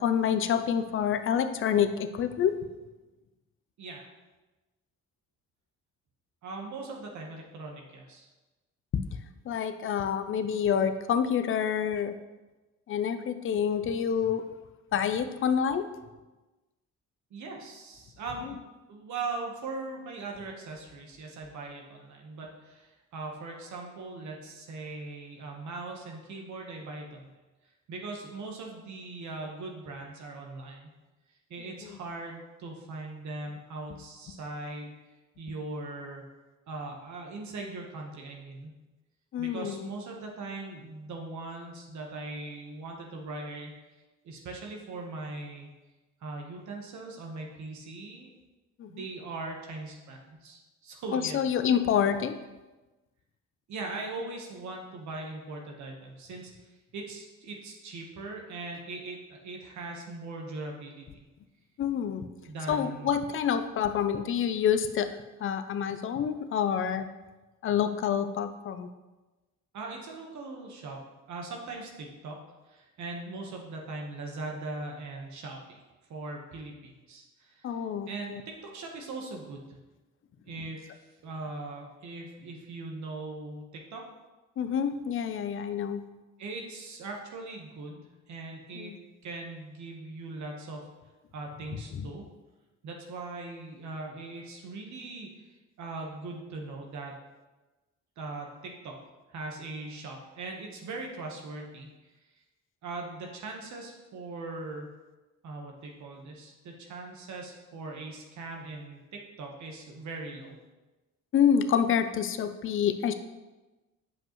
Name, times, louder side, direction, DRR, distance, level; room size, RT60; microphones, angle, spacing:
voice 1, 0.0-2.5 8.9-9.1 9.5-12.1 12.9-14.4 14.9-15.9 31.8-32.0 39.3-39.9 48.8-48.9 51.1-52.3 61.8-62.3 62.7-67.1 67.6-68.9 77.6-78.4 84.6-86.0 88.8-89.0 91.9-92.1 111.3-113.1, left 8 dB, 45° left, 9 dB, 0.5 m, -27 dB
voice 2, 6.4-8.3 17.3-18.6 18.9-27.3 27.9-30.9 31.5-34.9 35.4-36.2 36.7-38.7 39.4-43.7 44.2-45.7 46.2-48.3 48.9-51.4 53.7-61.2 62.4-63.2 69.7-75.6 76.1-77.7 78.1-79.8 80.5-84.1 86.4-88.9 89.2-90.9 91.3-92.2 92.8-95.5 95.8-97.2 98.2-99.0 99.3-101.9 102.8-104.9 105.4-110.6, right 3 dB, 70° right, 1 dB, 1.2 m, -40 dB
7.5 x 5.3 x 3.0 m, 1.1 s
cardioid pair, 90°, 30 cm